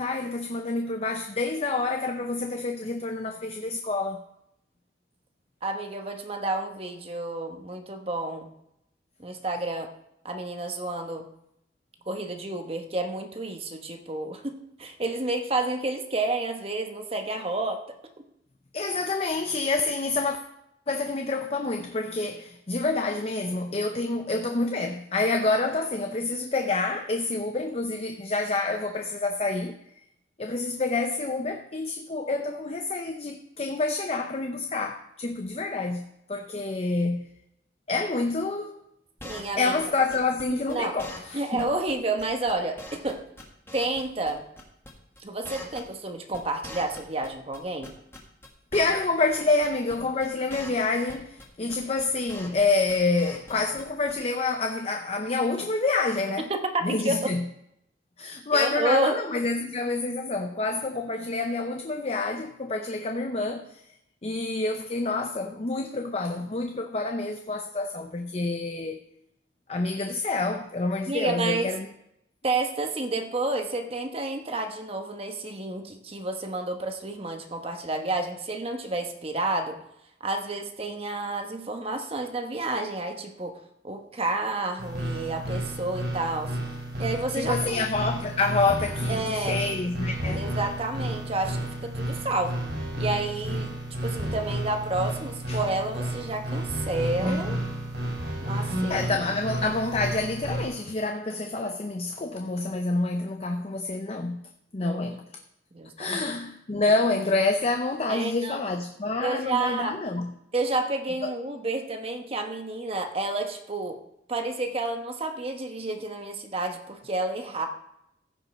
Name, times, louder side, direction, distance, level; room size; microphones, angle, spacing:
voice 1, 0.0-4.2 18.7-20.4 20.9-29.8 30.4-37.2 37.9-38.8 39.6-41.7 48.7-56.5 56.8-57.4 58.2-63.8 64.2-69.0 69.7-71.9 87.3-90.5 95.5-95.6 97.3-97.4 98.6-104.4 104.7-105.2 106.0-110.3 111.2-111.3, left 3 dB, 35° left, 0.5 m, -28 dB
voice 2, 5.6-8.5 9.2-9.9 10.2-11.3 12.1-17.8 39.2-39.7 40.7-41.0 41.3-42.8 43.0-43.2 43.7-44.4 45.2-47.9 56.5-56.6 56.9-57.3 58.5-59.2 71.1-71.7 72.4-79.8 80.2-83.6 83.8-86.6 87.0-87.8 89.1-89.6 90.3-92.6 93.0-93.7 94.0-97.6 98.4-99.1 104.8-105.2 105.7-106.3 108.1-108.6 109.2-110.0 110.5-114.0 114.3-117.7, right 2 dB, 35° right, 1.0 m, -30 dB
sound 1, 39.2-39.5 39.8-39.9 40.1-40.4 40.7-40.8 41.0-41.3 41.6-41.7 41.9-42.0 42.2-43.1 43.4-44.3 44.6-44.9 45.1-47.3 47.5-49.1 49.3-49.4 49.6-49.9 50.2-50.3 50.5-50.8 51.1-51.4 51.7-52.6 52.9-53.5 53.8-53.9 54.1-54.2, left 1 dB, 15° left, 1.5 m, -42 dB
sound 2, 84.8-100.7, right 1 dB, 70° right, 3.8 m, -32 dB
15.5 x 5.4 x 4.2 m
head